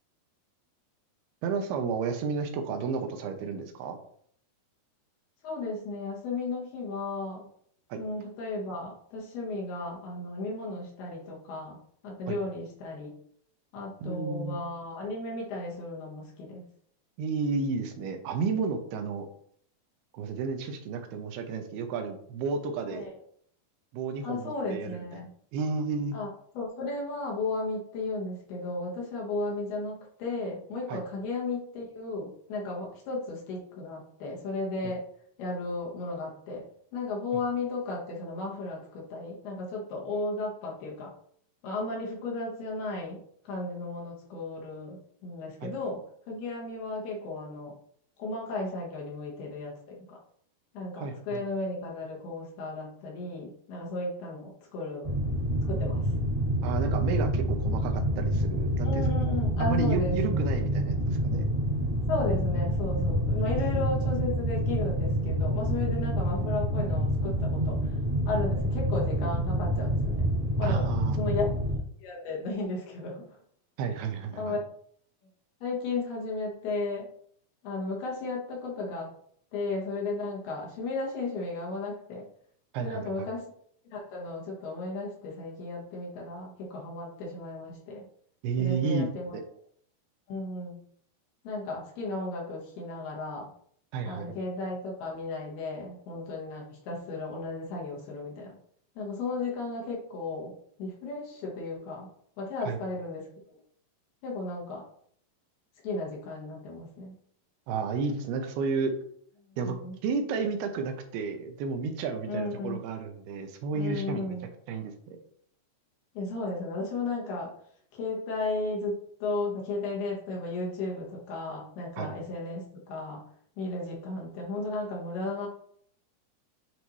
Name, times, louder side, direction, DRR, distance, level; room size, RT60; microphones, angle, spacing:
voice 1, 1.4-4.0 7.9-8.0 12.3-12.4 14.0-14.6 17.2-19.3 20.2-23.1 23.9-25.2 25.5-26.2 30.9-31.0 45.6-45.7 51.0-51.4 56.6-59.1 59.6-61.5 63.6-63.9 70.6-71.2 73.8-74.6 82.7-83.3 88.4-89.1 89.3-89.4 93.9-94.3 102.6-102.8 107.7-108.9 109.6-109.8 110.0-114.4 114.7-115.2 122.0-122.1, right 5 dB, 80° right, 5 dB, 2.8 m, -32 dB
voice 2, 5.4-7.4 8.0-11.8 12.0-13.1 13.7-16.6 22.8-23.1 24.2-25.3 26.1-26.3 26.5-35.0 35.4-36.6 36.9-41.1 41.6-43.2 43.4-47.7 48.2-50.2 50.7-55.1 55.7-56.1 58.8-60.4 62.1-68.0 68.3-70.2 70.6-73.4 74.4-74.6 75.6-77.1 77.6-79.1 79.5-82.3 82.8-83.4 83.8-88.1 88.6-89.4 90.3-90.8 91.4-93.5 94.0-98.5 99.0-100.5 100.8-102.1 102.4-103.6 104.2-104.8 105.8-107.1 109.6-110.0 112.3-112.8 113.7-114.4 116.1-117.5 117.9-123.2 123.6-125.5, left 3 dB, 80° left, -3 dB, 3.4 m, -34 dB
sound 1, 55.0-71.8, equal, 25° right, 1.1 m, -27 dB
9.8 x 4.1 x 3.1 m, 0.63 s
omnidirectional pair, 4.5 m